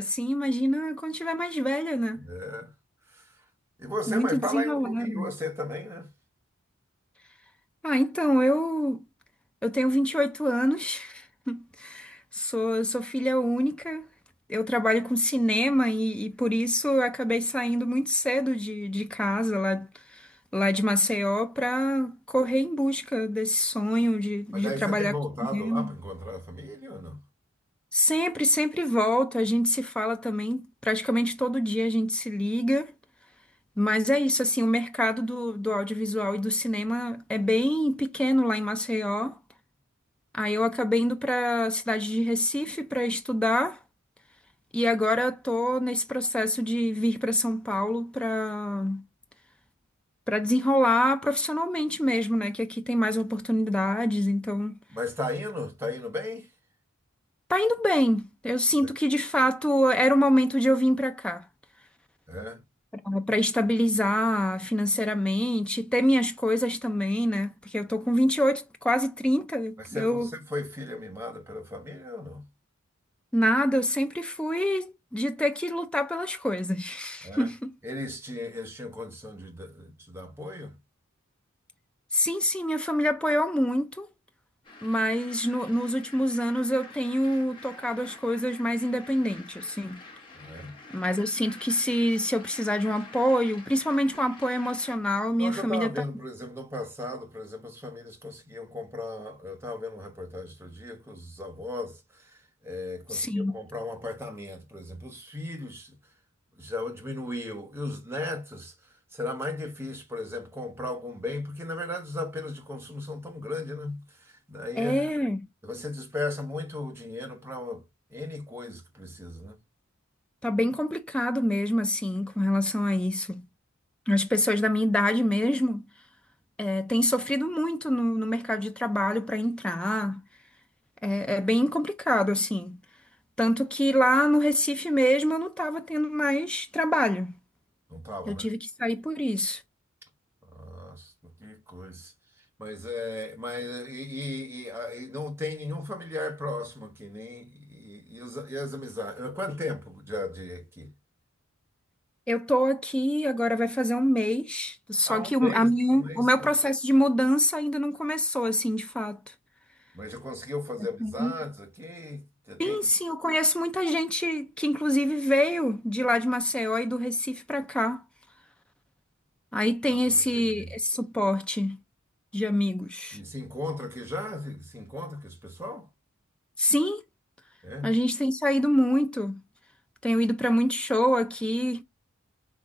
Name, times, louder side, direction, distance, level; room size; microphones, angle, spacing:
voice 1, 0.0-2.2 4.1-5.3 7.8-9.0 9.6-14.1 14.5-19.9 20.5-25.1 25.5-25.9 27.9-32.9 33.8-39.4 40.4-43.8 44.7-49.0 50.3-54.8 57.5-61.4 62.9-70.3 73.3-77.7 82.1-84.1 84.8-90.0 90.9-95.9 103.1-103.5 114.8-115.4 120.4-123.4 124.1-125.8 126.6-130.2 131.0-132.8 133.4-137.3 138.3-139.6 152.3-159.2 161.0-161.3 162.6-168.0 169.5-171.8 172.3-173.2 176.6-177.0 177.8-179.4 180.0-181.8, equal, 5° left, 0.4 m, -26 dB
voice 2, 2.1-2.7 3.1-3.4 3.8-6.1 24.5-27.2 54.9-56.5 58.8-58.9 62.3-62.6 69.8-72.4 77.2-77.5 77.8-80.8 90.3-90.8 95.4-106.0 106.5-115.1 115.6-117.8 118.1-119.6 137.9-138.5 140.4-142.1 142.6-150.9 155.1-156.5 159.9-162.9 169.9-170.7 173.1-175.9 177.6-177.9, left 2 dB, 10° right, 1.0 m, -36 dB
sound 1, 84.6-95.0, left 3 dB, 25° left, 1.8 m, -47 dB
3.9 x 3.1 x 3.6 m
head